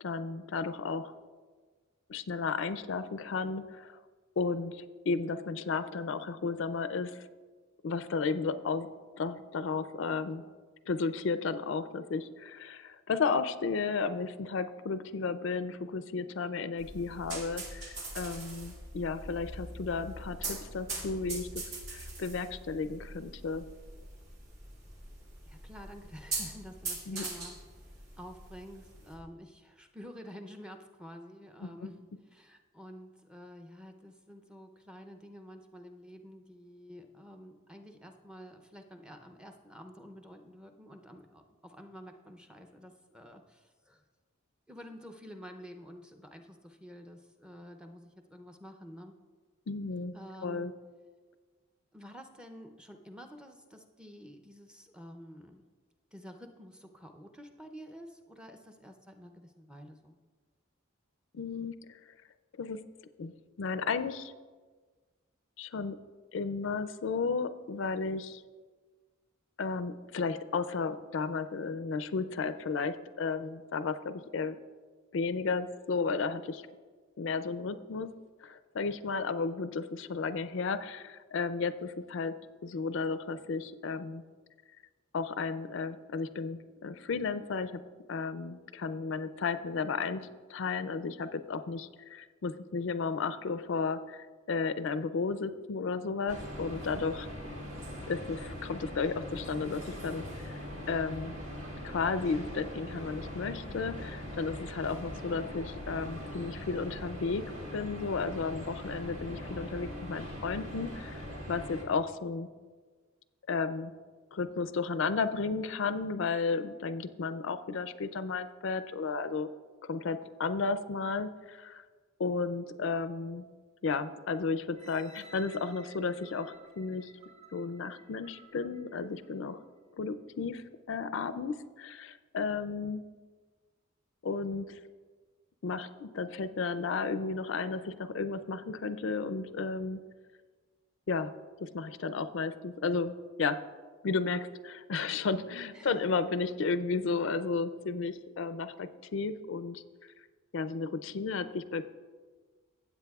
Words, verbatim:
dann dadurch auch schneller einschlafen kann und eben, dass mein Schlaf dann auch erholsamer ist, was dann eben so aus da daraus, ähm, resultiert dann auch, dass ich besser aufstehe, am nächsten Tag produktiver bin, fokussierter, mehr Energie habe. Ähm, ja, vielleicht hast du da 'n paar Tipps dazu, wie ich das bewerkstelligen könnte. Ja klar, danke, dass du das Thema aufbringst. Ähm, ich spüre deinen Schmerz quasi. Ähm, und, äh, ja, das sind so kleine Dinge manchmal im Leben, die, ähm, eigentlich erst mal vielleicht beim er am ersten Abend so unbedeutend wirken und am auf einmal merkt man: „Scheiße, das, äh, übernimmt so viel in meinem Leben und beeinflusst so viel, dass äh, da muss ich jetzt irgendwas machen“, ne? Mhm, voll. Ähm, war das denn schon immer so, dass dass die dieses, ähm dieser Rhythmus so chaotisch bei dir ist oder ist das erst seit 'ner gewissen Weile so? Hm, das ist nein, eigentlich schon immer so, weil ich ähm, vielleicht außer damals in der Schulzeit vielleicht, ähm, da war's, glaube ich, eher weniger so, weil da hatte ich mehr so 'n Rhythmus, sage ich mal, aber gut, das ist schon lange her. Ähm, jetzt ist es halt so dadurch, dass ich, ähm, auch ein äh, also ich bin, äh, Freelancer, ich habe ähm, kann meine Zeit mir selber einteilen. Also, ich habe jetzt auch nicht muss jetzt nicht immer um acht Uhr vor äh, in einem Büro sitzen oder so was und dadurch ist es kommt es, glaube ich, auch zustande, dass ich dann, ähm, quasi ins Bett gehen kann, wann ich möchte. Dann ist es halt auch noch so, dass ich, ähm, ziemlich viel unterwegs bin so. Also, am Wochenende bin ich viel unterwegs mit meinen Freunden, was jetzt auch so 'n, ähm, Rhythmus durcheinander bringen kann, weil dann geht man auch wieder später mal ins Bett oder also komplett anders mal. Und, ähm, ja, also ich würde sagen dann ist auch noch so, dass ich auch ziemlich so 'n Nachtmensch bin. Also, ich bin auch produktiv, äh, abends, ähm, und mache dann fällt mir dann da irgendwie noch ein, dass ich noch irgendwas machen könnte und, ähm, ja, das mache ich dann auch meistens. Also, ja, wie du merkst, schon schon immer bin ich irgendwie so also ziemlich, äh, nachtaktiv und ja, so 'ne Routine hat sich bei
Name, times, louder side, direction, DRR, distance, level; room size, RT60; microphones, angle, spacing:
voice 1, 0.0-1.1 2.1-4.0 4.4-7.2 7.8-8.9 9.2-10.4 10.9-21.6 21.9-23.6 27.1-27.3 31.6-31.7 49.7-50.1 50.4-50.7 61.3-61.8 62.6-62.8 63.2-64.3 65.6-66.0 66.3-68.4 69.6-74.6 75.1-76.7 77.2-82.3 82.6-84.2 85.1-87.7 88.1-97.3 98.1-100.6 100.9-101.3 101.8-112.5 113.5-113.9 114.3-119.5 119.8-121.8 122.2-123.5 123.8-127.1 127.5-129.6 130.0-133.0 134.2-134.8 135.6-140.0 141.1-141.3 141.6-143.6 144.0-149.8 150.5-151.8, left 4 dB, 65° left, 11 dB, 0.4 m, -33 dB
sound 1, 16.8-29.2, right 2 dB, 70° right, 2.1 m, -42 dB
voice 2, 25.4-27.6 28.2-32.0 32.3-44.0 44.7-48.0 48.3-49.1 50.1-50.7 51.9-55.6 56.1-60.2 145.7-146.0, equal, 5° right, 5 dB, 0.5 m, -49 dB
sound 2, 96.3-111.8, left 1 dB, 90° right, 2.1 m, -41 dB
sound 3, 124.7-129.7 130.3-130.4, right 3 dB, 35° right, 1.1 m, -57 dB
15.5 x 8.1 x 2.4 m, 1.4 s
head